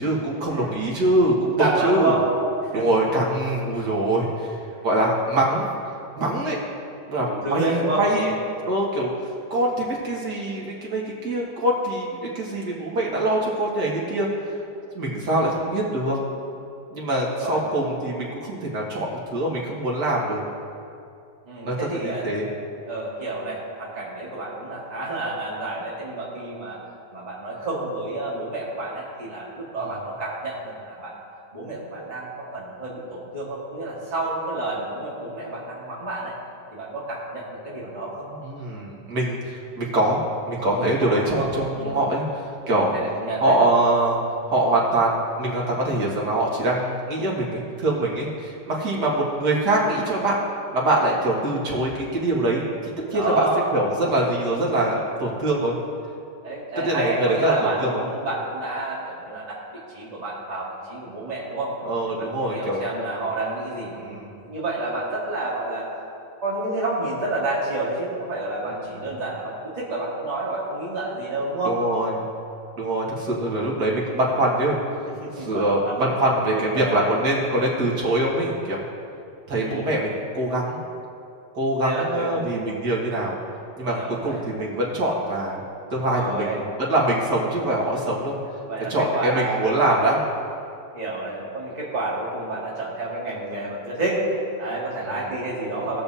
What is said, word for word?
chứ cũng không đồng ý chứ, cũng tốt chứ. Đúng rồi, căng, ôi giời ôi, gọi là, mắng mắng ấy, là Thực "Mày lên, đúng mày" không? ờ, kiểu, "Con thì biết cái gì về cái này cái kia, con thì biết cái gì về bố mẹ đã lo cho con" này thế kia. Mình sao lại không biết được. Nhưng mà sau Rồi. cùng thì mình cũng không thể nào chọn một thứ mà mình không muốn làm được. Ừm, Nói thế thật là thì, như à, thế. ờ, hiểu này, hoàn cảnh đấy của bạn cũng là khá là nan giải đấy. Thế nhưng mà khi mà mà bạn nói không với, a, bố mẹ của bạn ấy, thì là lúc đó bạn Ừm. có cảm nhận được là bạn bố mẹ của bạn đang có phần hơi bị tổn thương không? Có nghĩa là sau cái lời mà bố mẹ bố mẹ bạn đang mắng bạn ấy, thì bạn có cảm nhận được cái điều đó không? Ừm, mình mình có, mình có thấy điều đấy trong trong bố họ ấy. Kiểu, Cái này công nhận họ đấy. họ hoàn toàn mình hoàn toàn có thể hiểu rằng là họ chỉ đang nghĩ cho mình ấy, thương mình ấy. Mà khi mà một người khác nghĩ cho bạn, mà bạn lại, kiểu, từ chối cái cái điều đấy thì tất nhiên là bạn sẽ, Đó. kiểu, rất là gì rồi, rất là tổn thương rồi. Đấy, Tất cái nhiên là cái hay, người có đấy nghĩa rất là là tổn bạn thương rồi. cũng bạn cũng đã, kiểu như là, đặt vị trí của bạn vào vị trí của bố mẹ, đúng không? Ờ, Để đúng rồi, hiểu kiểu xem là họ đang nghĩ gì. Ừm, như vậy là bạn rất là, gọi là, có những cái góc nhìn rất là đa chiều chứ không phải là bạn chỉ đơn giản là bạn cứ thích là bạn cứ nói, bạn không nghĩ ngợi gì đâu, đúng Đúng không? rồi, đúng rồi, thực sự là lúc đấy mình cũng băn khoăn chứ. Thực sự, ờ, Băn băn khoăn. khoăn về cái việc là có nên có nên từ chối không ấy. Kiểu, thấy bố mẹ mình cũng cố gắng cố Thế gắng, à? ơ, vì mình nhiều như nào, nhưng mà Hiểu cuối cùng này. thì mình vẫn chọn là tương lai của Rồi. mình vẫn là mình sống chứ không phải họ sống đâu. Vậy Phải là chọn kết những quả cái mình muốn là làm đã. hiểu này, có những kết quả cuối cùng bạn đã chọn theo cái ngành nghề bạn yêu thích. Đấy, có thể là i tê hay gì đó mà bạn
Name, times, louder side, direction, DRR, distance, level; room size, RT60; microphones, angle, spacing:
voice 1, 0.0-2.2 2.7-4.6 4.8-5.7 6.1-6.6 7.1-8.3 8.7-9.1 9.5-14.3 14.9-16.2 16.9-20.4 21.6-22.5 38.3-40.2 40.5-42.9 43.4-44.2 44.5-50.4 50.7-53.5 53.7-55.7 56.8-57.5 57.8-58.0 61.8-62.8 63.9-64.4 71.7-72.1 72.8-74.8 75.4-78.8 79.5-80.8 81.5-83.4 83.8-85.6 85.9-88.3 88.9-90.2 95.0-95.2, right 1 dB, 70° right, -4 dB, 2.4 m, -24 dB
voice 2, 1.4-2.3 2.6-2.9 7.2-8.3 17.3-17.6 21.5-22.3 22.9-26.8 27.1-31.1 31.5-36.3 36.7-38.3 41.0-41.5 41.7-42.0 42.7-43.6 53.1-53.7 56.4-61.7 62.1-65.9 66.4-71.8 75.2-76.1 76.3-77.1 79.6-79.9 81.8-82.7 83.9-84.4 86.1-86.6 88.7-89.9 90.9-94.2 94.6-96.0, right 2 dB, 25° right, -7 dB, 1.8 m, -29 dB
19.0 x 6.8 x 2.8 m, 2.5 s
omnidirectional pair, 1.9 m